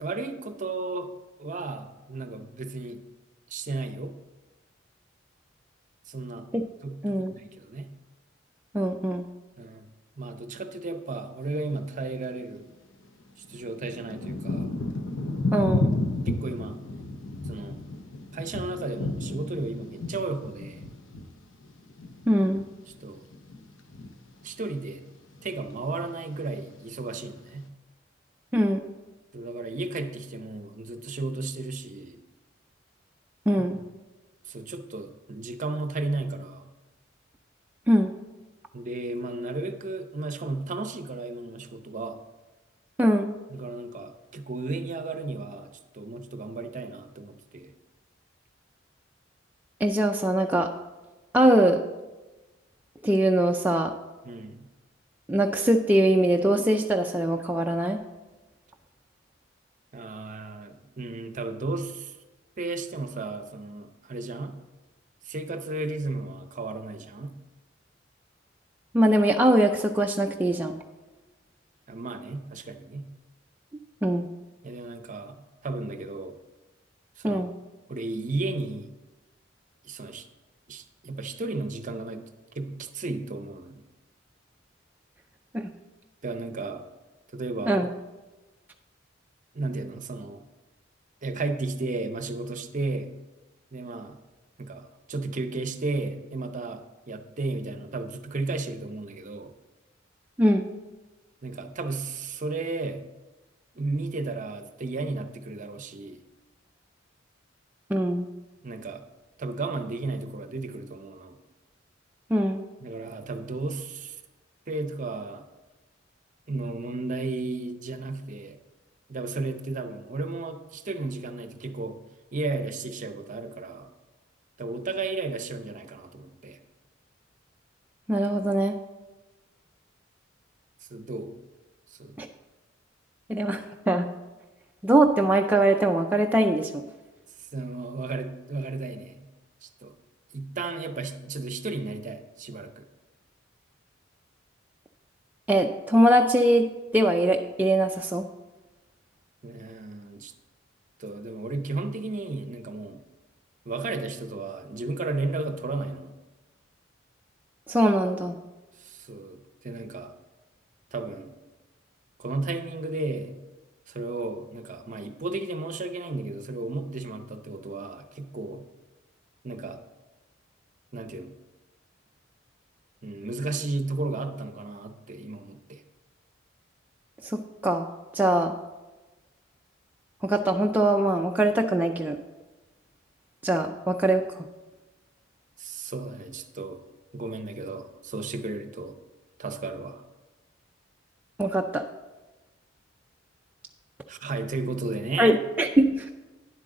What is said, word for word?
悪いことは、なんか別にしてないよ。そんな、え、と特にないうん、けどね。うんうん。うん。まあ、どっちかっていうと、やっぱ、俺が今耐えられるちょっと状態じゃないというか、うん。結構今、その、会社の中でも仕事量今めっちゃ多い方で、うん。ちょっと、一人で手が回らないくらい忙しいのね。うん。だから家帰ってきてもずっと仕事してるし、うん。そう、ちょっと時間も足りないから、うん。で、まあ、なるべく、まあ、しかも楽しいから、今の仕事が。うん。だからなんか、結構上に上がるには、ちょっともうちょっと頑張りたいなって思ってて。え、じゃあさ、なんか、会うっていうのをさ、うん。なくすっていう意味で同棲したらそれも変わらない？ああ、うん、多分同棲してもさ、その、あれじゃん、生活リズムは変わらないじゃん。まあでも会う約束はしなくていいじゃん。あ、まあね、確かにね。うん。いや、でもなんか、多分だけど、その、うん。俺家に、その、ひひやっぱ一人の時間がないと結構きついと思うの。うん。だからなんか、例えば、うん。なんていうの、その、いや帰ってきて、まあ、仕事して、で、まあ、なんか、ちょっと休憩して、で、またやって、みたいなの多分ずっと繰り返してると思うんだけど、うん。なんか、多分それ、見てたら絶対嫌になってくるだろうし、うん。なんか、多分我慢できないところが出てくると思うの。うん。だから、多分同性とかの問題じゃなくて、多分それって多分、俺も一人の時間ないと結構イライラしてきちゃうことあるから、多分お互いイライラしちゃうんじゃないかなと思って。なるほどね。そう、どう？そう。え、でもなんか、どうって毎回言われても別れたいんでしょ？その、別れ、別れたいね。ちょっと、一旦やっぱちょっと一人になりたい、しばらく。え、友達では入れ、入れなさそうーん、ちょっと、でも俺基本的になんかもう、別れた人とは自分から連絡が取らないの。う？そうなんだ。そう。で、なんか、多分、このタイミングで、それを、なんか、まあ一方的で申し訳ないんだけど、それを思ってしまったってことは、結構、なんか、なんていうの、うん、難しいところがあったのかなって今思って。そっか。じゃあ、分かった。本当はまあ別れたくないけど、じゃあ別れようか。そうだね、ちょっと、ごめんだけど、そうしてくれると助かるわ。分かった。はい、ということでね、はい。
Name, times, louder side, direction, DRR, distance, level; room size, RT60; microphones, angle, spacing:
voice 1, 0.0-1.1 1.4-3.0 3.5-4.2 6.1-6.5 6.8-7.9 9.6-9.9 10.2-12.7 13.4-14.7 16.3-16.8 17.4-17.8 18.3-20.8 22.9-23.2 24.4-25.0 25.4-27.7 29.3-32.2 33.6-33.7 34.5-36.7 38.7-42.2 43.5-47.7 54.2-54.7 59.9-62.2 62.6-64.6 65.2-67.4 71.9-73.1 74.6-76.3 77.2-77.4 77.9-78.9 79.8-80.3 80.7-82.3 82.5-83.8 86.2-86.8 87.3-87.8 89.5-90.4 91.2-93.1 93.7-94.2 94.6-99.5 101.4-103.0 103.7-106.2 108.6-109.0 109.4-111.4 112.8-114.2 114.7-115.5 116.5-118.6 119.1-122.0 122.3-123.9 124.6-126.6 130.9-131.4 131.9-132.1 137.4-139.3 139.6-139.9 140.3-142.9 149.4-150.3 151.0-153.0 153.7-156.2 158.8-160.1 160.9-161.4 162.2-163.4 163.9-168.7 169.4-169.8 170.9-171.4 173.0-175.8 185.6-186.8 187.1-189.0 189.4-190.0 194.1-195.4, right 3 dB, 40° right, 9 dB, 0.6 m, -34 dB
voice 2, 8.7-9.2 15.5-15.9 22.3-22.6 28.5-28.8 33.5-33.8 37.9-38.1 43.0-43.3 49.8-50.7 51.3-51.8 53.0-53.9 55.3-58.0 68.9-70.8 74.0-74.3 77.2-77.5 85.5-85.7 87.7-87.9 100.4-100.6 107.9-108.3 112.3-112.6 128.1-128.8 132.2-132.3 133.3-133.6 133.9-134.1 134.8-136.8 145.5-146.7 146.9-148.2 157.7-158.4 177.3-177.9 178.1-178.5 180.2-182.2 183.4-184.2 191.4-191.8 195.2-196.1, right 1 dB, 10° right, 2 dB, 0.4 m, -22 dB
Thunder / Rain, 12.7-12.8 13.5-23.0 23.3-24.2 24.7-25.1 25.3-26.2 26.8-26.9, left 2 dB, 85° left, 0.7 m, -32 dB
10.0 x 7.8 x 3.7 m, 1.1 s
head